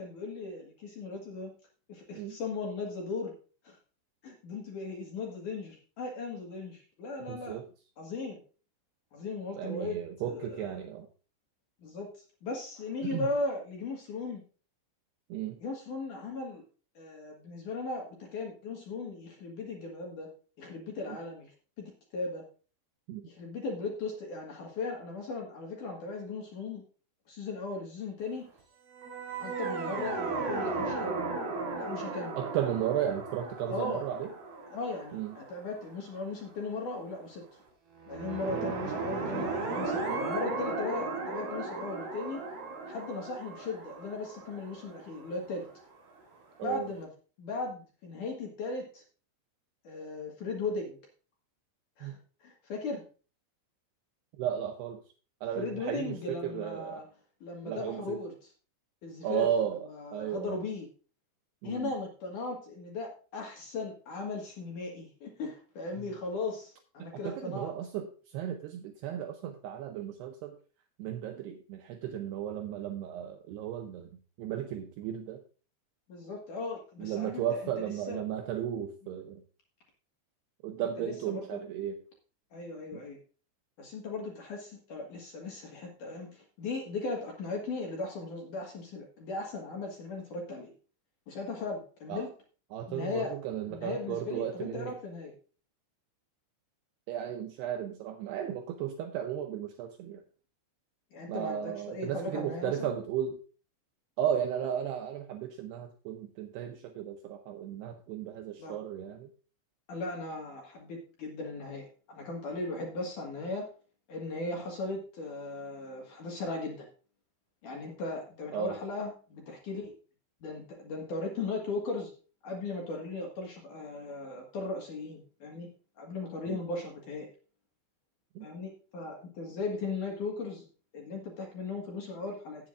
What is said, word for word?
كان بيقول لي لكيسي مراته ده if, if someone knocks the door don't be he's not the danger I am the danger لا لا لا بالظبط عظيم عظيم والتر يعني وايت فكك يعني اه بالظبط. بس نيجي بقى لجيم اوف ثرون. مم. جيم اوف ثرون عمل آه بالنسبه لي انا متكامل. جيم اوف ثرون يخرب بيت الجمدان ده، يخرب بيت العالم، يخرب بيت الكتابه، مم. يخرب بيت البلوت توست. يعني حرفيا انا مثلا على فكره انا تابعت جيم اوف ثرون السيزون الاول والسيزون الثاني اكتر من مره. لا مش لا مش هكمل اكتر من مره يعني اتفرجت كام اه مره عليه. اه يعني مم. تابعت الموسم الاول والموسم الثاني مره ولا وسبته، بعدين مره ثانيه الموسم الاول والثاني الموسم المره الثالثه تابعت الموسم الاول والثاني. حد نصحني بشده ان انا بس اكمل الموسم الاخير اللي هو الثالث. بعد اه ما بعد في نهايه الثالث آه فريد ويدنج فاكر لا لا خالص انا فريد حقيقي مش ويدنج فاكر آه، لما لما ذبح نزل روبرت الزفاف اه لما ايوه غدروا بيه. هنا مم. انا اقتنعت ان ده احسن عمل سينمائي فاهمني. خلاص انا كده اعتقد ان هو اقتنعت. اصلا سهل تثبت، سهل اصلا تتعلق بالمسلسل من بدري، من حته ان هو لما لما اللي هو الملك الكبير ده بالظبط. اه بس لما عارف انت توفى، انت لما لسه لما قتلوه في قدام انت بنته لسه ومش عارف برضه ايه. ايوه ايوه ايوه بس انت برضه بتحس انت لسه لسه في حته فاهم. دي دي كانت اقنعتني ان ده احسن مسلسل، ده احسن سينما، ده احسن عمل سينمائي انا اتفرجت عليه. وساعتها فعلا كملت. اعتقد برضه النهايه كان اللي النهايه خد بالنسبه برضه لي. وقت طب انت ايه رايك مني، في النهايه؟ يعني مش عارف بصراحه، مع اني ما كنت مستمتع عموما بالمسلسل يعني. يعني انت ما عندكش ما اي ناس تعليق كتير على النهايه مختلفه مثلا؟ بتقول اه يعني انا انا انا ما حبيتش انها تكون تنتهي بالشكل ده بصراحه، وانها تكون بهذا لا الشر يعني. لا انا حبيت جدا النهايه. انا كان تعليقي الوحيد بس على النهايه ان هي حصلت آه، في حدث سريع جدا. يعني انت انت من اول اه حلقه بتحكي لي ده انت ده انت وريتني النايت ووكرز قبل ما توريني ابطال الشخ... آه، ابطال الرئيسيين فاهمني، قبل ما توريني مم. البشر بتاعي فاهمني. فانت ازاي بتنهي النايت ووكرز اللي انت بتحكي منهم في الموسم الاول في حلقتين؟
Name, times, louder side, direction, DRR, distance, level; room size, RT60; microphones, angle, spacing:
voice 1, 0.0-1.5 1.9-3.3 3.6-3.8 4.2-7.6 8.0-8.4 9.1-10.8 11.8-14.4 15.6-16.6 17.0-20.3 20.6-21.5 21.8-22.4 23.2-26.8 27.3-28.4 29.4-31.2 31.8-32.4 33.7-34.1 34.7-37.4 38.1-42.4 42.9-45.7 46.6-47.1 47.4-49.0 49.8-51.0 52.0-53.0 55.6-57.1 57.4-58.3 59.0-59.5 59.9-60.9 61.6-67.7 76.1-78.2 81.0-81.5 82.5-83.2 83.8-90.7 91.3-92.3 92.9-93.4 93.7-95.3 101.1-103.0 108.6-108.8 109.9-113.7 114.1-116.9 117.6-119.9 120.4-122.1 122.4-125.7 126.0-127.3 128.4-130.6 130.9-132.7, left 3 dB, 55° left, 0 dB, 2.5 m, -37 dB
voice 2, 7.3-7.7 9.6-11.1 13.0-13.3 15.3-15.6 21.1-21.2 23.1-23.2 32.4-34.3 35.1-35.4 38.5-38.7 46.6-46.9 52.0-52.1 54.4-55.0 55.4-57.0 57.6-58.2 59.2-60.6 61.6-61.9 65.9-66.1 67.0-70.6 71.0-74.1 74.4-75.4 77.0-79.4 80.6-82.0 82.9-83.0 92.1-92.3 92.7-94.9 97.1-100.2 101.3-103.4 104.2-109.3 118.5-118.8 126.5-126.6 128.4-128.5, right 10 dB, 90° right, 5 dB, 2.3 m, -35 dB
sound 1, 28.9-36.2 38.0-45.8, right 3 dB, 55° right, 4.1 m, -36 dB
17.5 x 7.8 x 2.5 m, 0.37 s
omnidirectional pair, 5.6 m